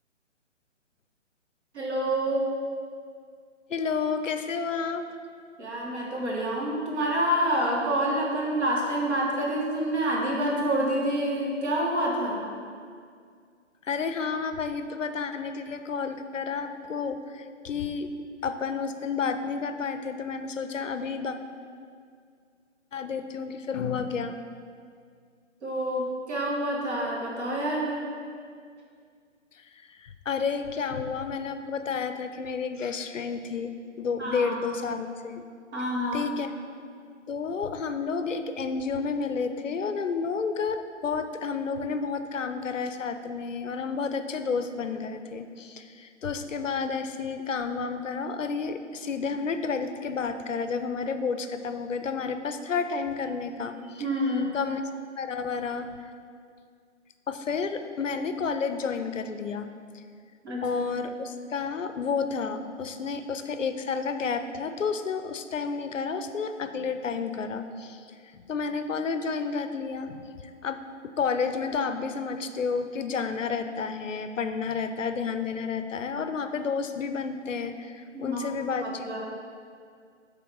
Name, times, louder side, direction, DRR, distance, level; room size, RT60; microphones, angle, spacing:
voice 1, 1.7-2.5 5.6-12.4 25.6-28.0 34.2-34.6 35.7-36.2 54.0-54.5 60.4-60.6 78.1-78.5 78.8-79.2, right 1 dB, 60° right, -2 dB, 1.6 m, -27 dB
voice 2, 3.7-5.0 13.9-18.1 18.4-21.4 22.9-24.4 29.6-35.5 36.1-36.5 37.3-54.1 54.5-54.8 55.2-55.9 57.3-59.7 60.6-68.0 68.3-79.0, left 5 dB, 80° left, 8 dB, 0.6 m, -31 dB
7.5 x 3.4 x 4.6 m, 2.2 s
figure-of-eight pair, 135°, 38 cm